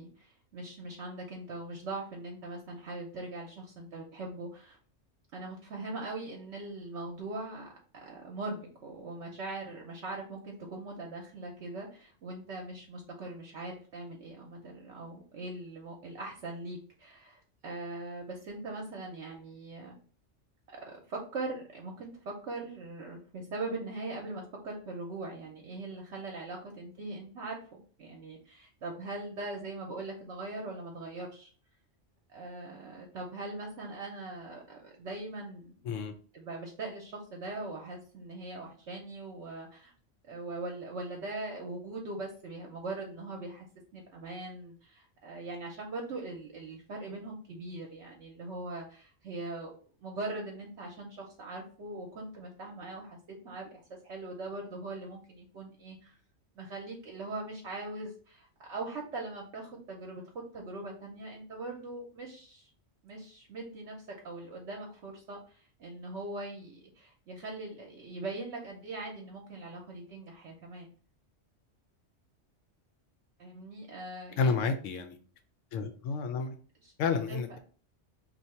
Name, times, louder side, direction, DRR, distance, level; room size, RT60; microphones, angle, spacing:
voice 1, 0.0-4.8 5.3-7.7 8.0-20.0 20.7-31.5 32.3-35.8 36.3-39.9 40.2-43.7 43.9-49.7 50.0-56.2 56.5-60.2 60.5-62.6 63.0-70.9 73.4-74.6 76.8-76.9 77.3-77.6, right 2 dB, 70° right, 0 dB, 1.0 m, -41 dB
voice 2, 74.4-75.2 75.7-76.6 77.0-77.6, left 5 dB, 90° left, 7 dB, 1.0 m, -30 dB
2.7 x 2.5 x 4.3 m, 0.41 s
omnidirectional pair, 1.3 m